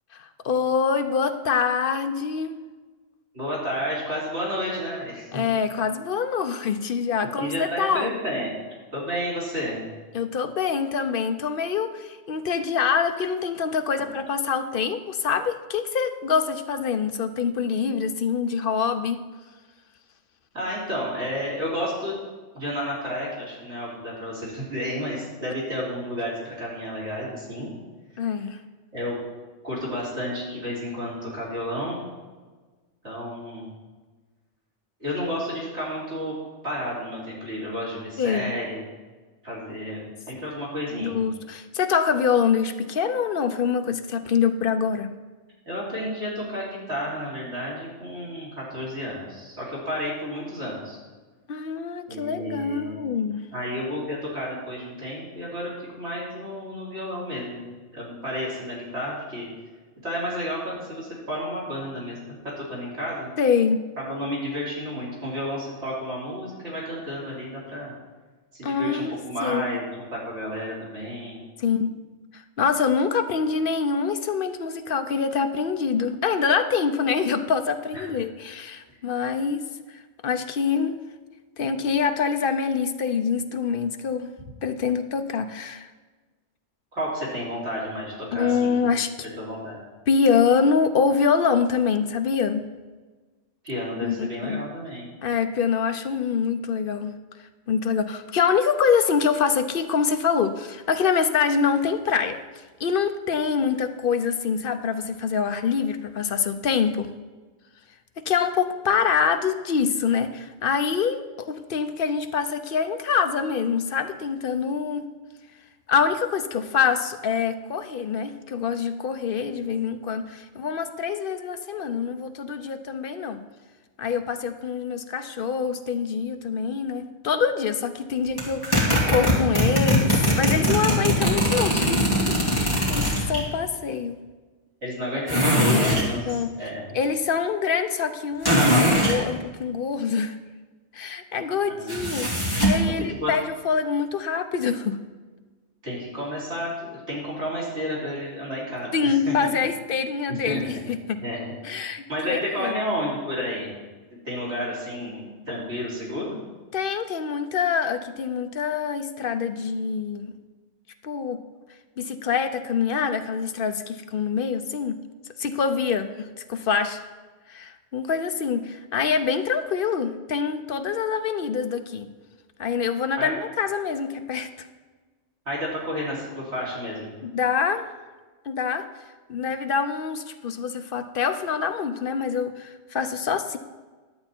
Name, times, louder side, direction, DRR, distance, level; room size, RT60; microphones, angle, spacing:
voice 1, 0.1-2.6 5.3-8.1 10.1-19.2 28.2-28.6 38.2-38.6 40.9-45.1 51.5-53.4 63.4-63.8 68.6-69.2 69.4-69.6 71.6-71.9 72.3-79.6 80.2-81.0 81.6-84.3 84.6-85.9 88.3-89.1 90.1-92.7 94.0-94.6 95.2-97.1 97.7-107.1 108.3-115.0 115.9-123.4 124.0-134.2 136.3-136.5 136.9-140.4 140.9-145.0 148.9-151.2 151.6-152.8 156.7-160.3 161.0-161.4 162.0-165.0 165.4-167.0 167.5-172.1 172.6-174.7 177.2-177.9 178.5-178.8 179.3-183.6, left 6 dB, 55° left, 9 dB, 0.8 m, -25 dB
voice 2, 3.3-5.4 7.4-8.5 8.9-9.9 20.5-22.2 22.5-27.7 28.9-29.2 29.6-32.0 33.0-33.7 35.0-36.3 36.6-38.8 39.4-41.2 45.7-51.0 52.1-53.0 53.5-59.5 60.0-62.2 62.6-63.3 64.1-67.9 68.5-71.5 77.9-78.0 86.9-88.9 89.4-89.8 93.6-95.1 134.8-136.8 141.7-141.9 143.2-143.3 145.8-149.5 150.3-150.8 151.2-151.5 152.1-153.7 154.2-156.4 173.2-173.3 175.5-177.2, equal, 70° right, -6 dB, 3.7 m, -31 dB
sound 1, 128.4-133.4 135.3-136.1 138.4-139.2 141.9-142.8, equal, 20° left, 2.4 m, -21 dB
11.5 x 8.0 x 4.4 m, 1.3 s
omnidirectional pair, 1.2 m